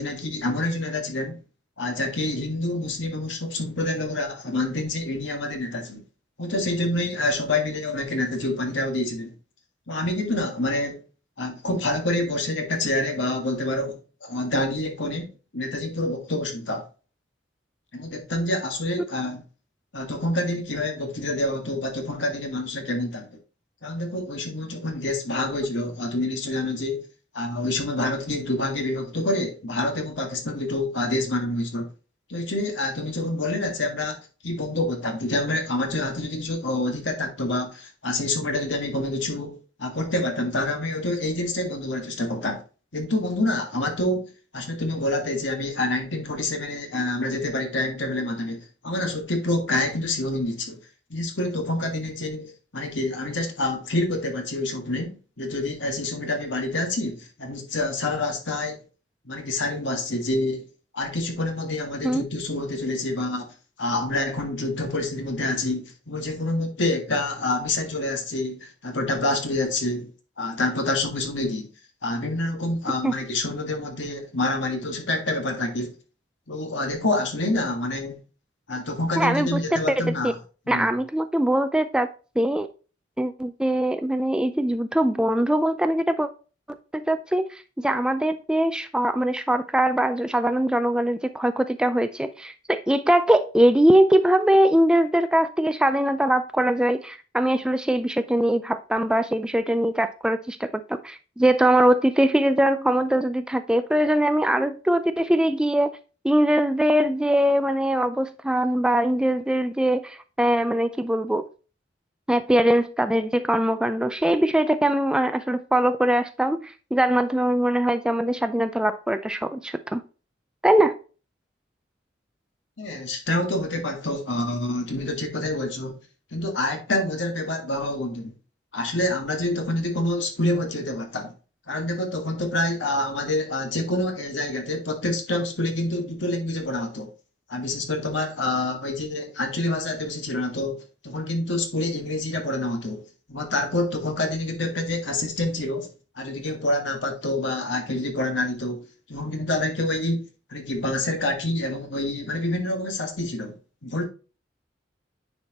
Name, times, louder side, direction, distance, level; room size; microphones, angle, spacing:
voice 1, 0.0-1.4 1.8-6.0 6.4-9.3 9.9-11.0 11.4-16.9 17.9-19.4 19.9-23.3 23.8-27.0 27.3-31.9 32.3-42.6 42.9-50.8 51.1-58.8 59.3-60.7 60.9-63.5 63.8-70.1 70.4-71.7 72.0-75.9 76.5-78.2 78.7-80.4 80.7-80.9 122.8-126.0 126.3-128.3 128.7-131.3 131.7-137.1 137.5-143.0 143.3-145.9 146.2-148.8 149.1-150.2 150.5-153.6 153.8-154.0, left 2 dB, 70° left, 1.7 m, -27 dB
voice 2, 79.2-80.3 80.7-82.1 82.4-82.7 83.2-86.3 86.9-106.0 106.2-111.5 112.3-120.0 120.6-121.0, right 1 dB, 5° right, 0.3 m, -22 dB
9.6 x 4.4 x 2.9 m
head